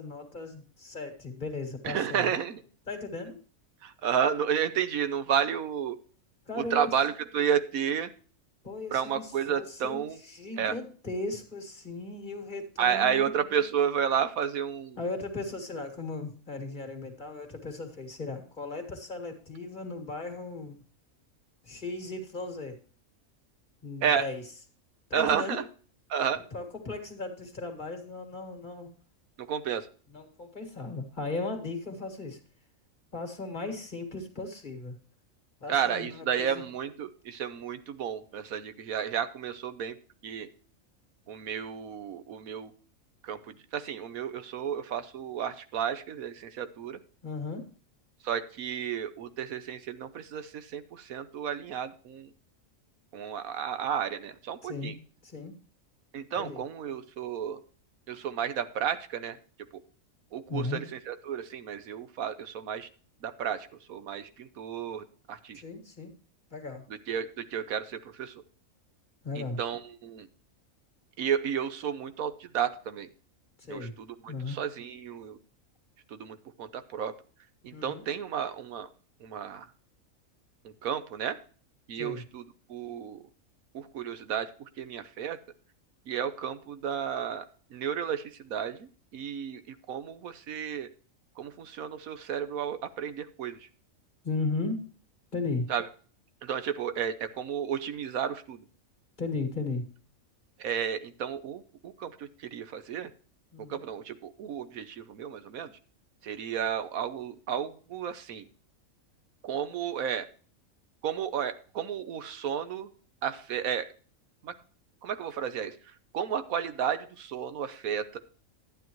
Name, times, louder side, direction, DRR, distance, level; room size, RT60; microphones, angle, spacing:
voice 1, 0.0-2.3 2.9-3.4 6.5-6.9 8.6-13.3 15.0-20.8 21.6-22.8 23.8-24.4 25.1-25.6 26.5-28.9 30.1-32.4 33.1-34.9 35.6-36.6 47.2-47.6 54.6-54.9 55.2-55.5 56.4-56.6 60.5-60.8 65.5-66.1 66.5-66.8 69.2-69.6 73.6-73.9 74.3-74.6 77.7-78.0 82.0-82.2 94.2-94.8 95.3-95.7 99.2-99.8 103.5-103.8, left 3 dB, 35° left, 4 dB, 2.0 m, -36 dB
voice 2, 1.8-2.6 3.8-6.0 6.6-8.1 8.9-10.2 10.6-10.7 12.8-15.0 24.0-24.3 25.1-25.6 26.1-26.4 29.5-29.9 35.7-39.9 40.2-40.5 41.3-42.7 43.2-47.0 48.2-52.3 53.1-54.9 56.1-57.6 58.1-59.4 60.3-62.9 63.2-65.6 67.1-68.3 69.4-70.3 71.2-73.1 73.7-75.4 76.1-77.1 77.6-78.9 79.2-79.6 80.8-81.4 81.9-82.4 82.7-83.2 83.7-85.4 86.1-87.4 87.7-90.9 91.4-93.6 95.7-95.8 96.4-98.6 100.6-103.1 103.7-105.7 106.2-108.5 109.4-110.2 111.0-112.9 113.2-113.9 114.4-114.5 115.0-115.7 116.1-118.2, right 8 dB, 85° right, 11 dB, 1.3 m, -32 dB
12.0 x 9.4 x 3.0 m, 0.41 s
omnidirectional pair, 1.4 m